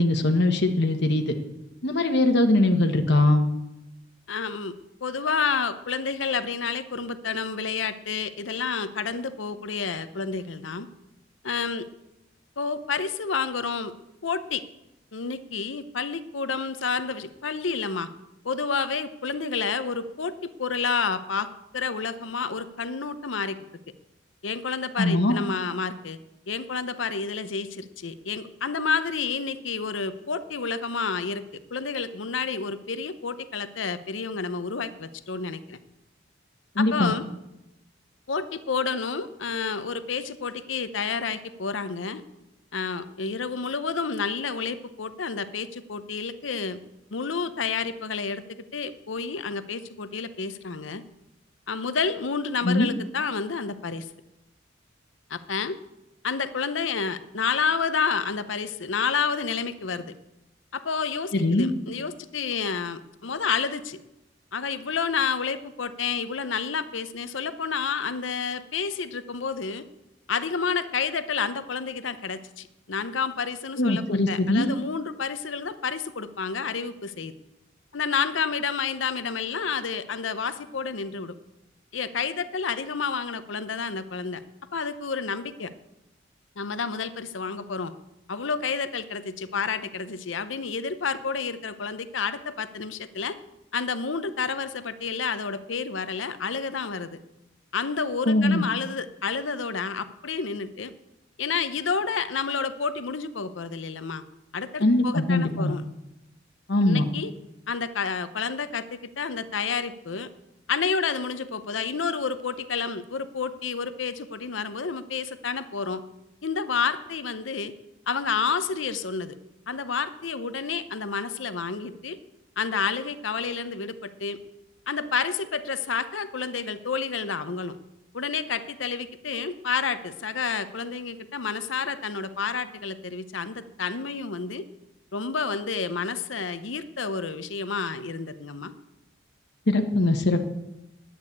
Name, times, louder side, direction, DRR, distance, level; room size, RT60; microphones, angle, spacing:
voice 1, 0.0-1.3 1.8-3.5 25.0-25.4 36.7-37.1 52.6-52.9 61.3-61.7 73.8-74.7 98.2-98.6 104.8-105.7 106.7-107.1 139.7-140.4, left 2 dB, 60° left, 4 dB, 1.2 m, -21 dB
voice 2, 4.3-4.7 5.0-10.9 11.4-11.9 12.6-13.9 14.2-14.6 15.1-18.1 18.4-21.5 21.7-23.6 24.4-26.2 26.5-35.8 36.8-37.3 38.3-42.2 42.7-46.8 47.1-51.0 51.7-54.1 55.3-55.8 56.2-60.1 60.7-64.0 64.5-69.8 70.3-77.3 77.9-81.3 81.9-84.4 84.7-85.7 86.6-87.9 88.3-93.4 93.7-97.2 97.7-100.9 101.4-104.2 104.5-105.9 106.8-107.3 107.7-110.3 110.7-116.0 116.4-117.7 118.1-119.4 119.7-122.2 122.6-124.4 124.9-127.8 128.1-134.7 135.1-138.7, left 5 dB, 80° left, 12 dB, 0.8 m, -30 dB
11.0 x 8.6 x 8.5 m, 0.91 s
head